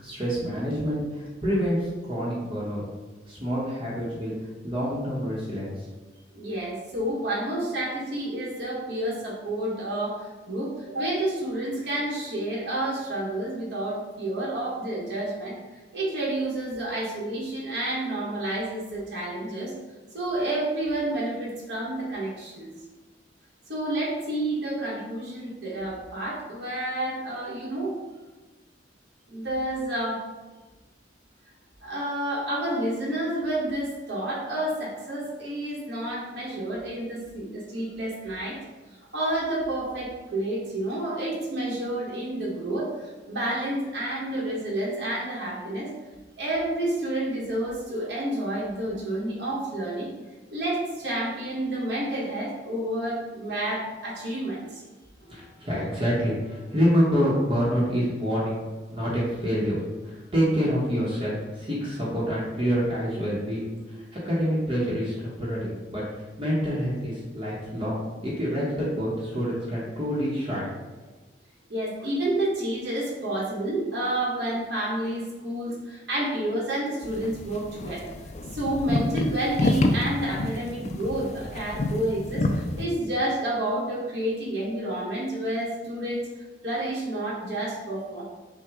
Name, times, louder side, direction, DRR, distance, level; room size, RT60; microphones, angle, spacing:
voice 1, 0.0-2.8 3.3-5.7 55.3-58.6 58.9-70.7, equal, 30° right, -7 dB, 0.9 m, -27 dB
voice 2, 6.3-15.6 15.9-19.7 20.1-22.7 23.7-28.0 29.3-30.2 31.8-38.6 39.1-45.9 46.4-50.1 50.5-54.8 71.7-78.1 78.5-86.3 86.6-88.2, right 1 dB, 80° right, -6 dB, 1.3 m, -29 dB
sound 1, 77.0-82.9, left 2 dB, 40° left, 0.3 m, -28 dB
5.7 x 2.3 x 3.5 m, 1.2 s
head